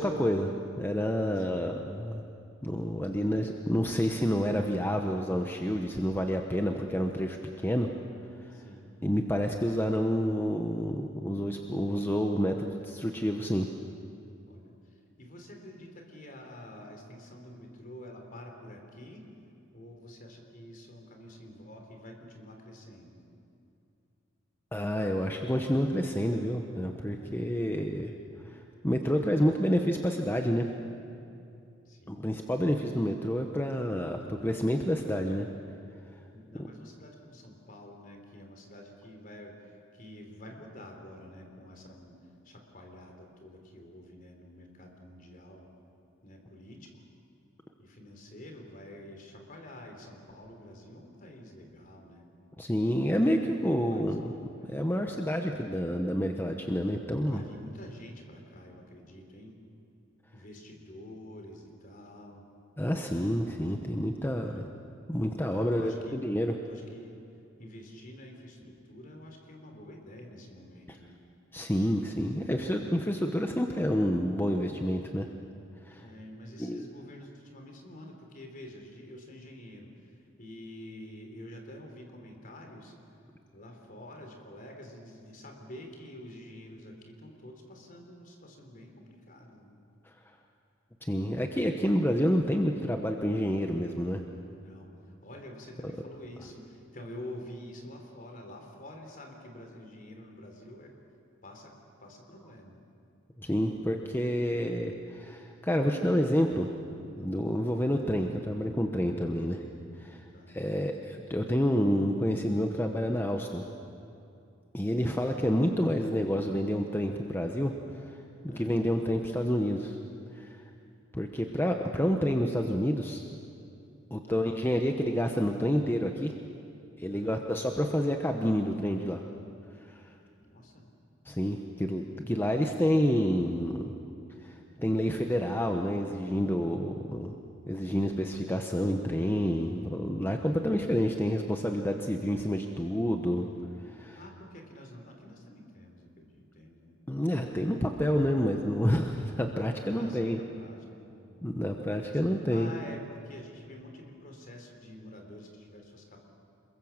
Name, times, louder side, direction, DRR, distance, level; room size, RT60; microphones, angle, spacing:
voice 1, 0.0-2.2 2.6-7.4 7.6-7.9 9.0-13.7 24.7-28.1 28.5-30.7 32.1-35.5 36.6-36.7 52.6-54.3 54.7-57.5 62.8-64.6 65.1-66.5 71.5-75.3 75.9-76.1 76.6-76.8 91.0-94.2 103.4-106.7 107.2-109.6 110.0-110.2 110.5-113.6 114.7-117.7 118.0-118.2 118.4-120.0 120.3-120.6 121.1-123.2 124.1-126.3 127.0-129.2 129.9-130.1 131.3-133.8 134.4-137.3 137.7-143.5 143.8-144.2 147.1-150.4 151.4-152.7, equal, 10° left, 3 dB, 1.0 m, -29 dB
voice 2, 1.4-1.7 8.5-8.9 14.5-14.7 15.2-19.3 19.7-23.2 27.1-27.4 31.9-32.2 36.3-42.2 42.4-45.7 46.2-46.9 47.8-52.3 53.7-54.7 56.4-56.7 57.3-59.6 60.3-62.4 64.4-64.7 65.5-66.2 66.5-67.2 67.6-71.2 75.9-79.9 80.2-82.9 83.5-89.7 94.5-94.9 95.2-100.9 101.4-101.7 102.0-102.8 110.3-110.6 118.5-118.8 124.3-124.6 127.1-127.4 130.4-130.9 140.7-141.0 144.2-147.0 149.9-152.2 152.5-156.2, left 1 dB, 45° left, 3 dB, 3.7 m, -48 dB
27.5 x 22.0 x 7.4 m, 2.7 s
head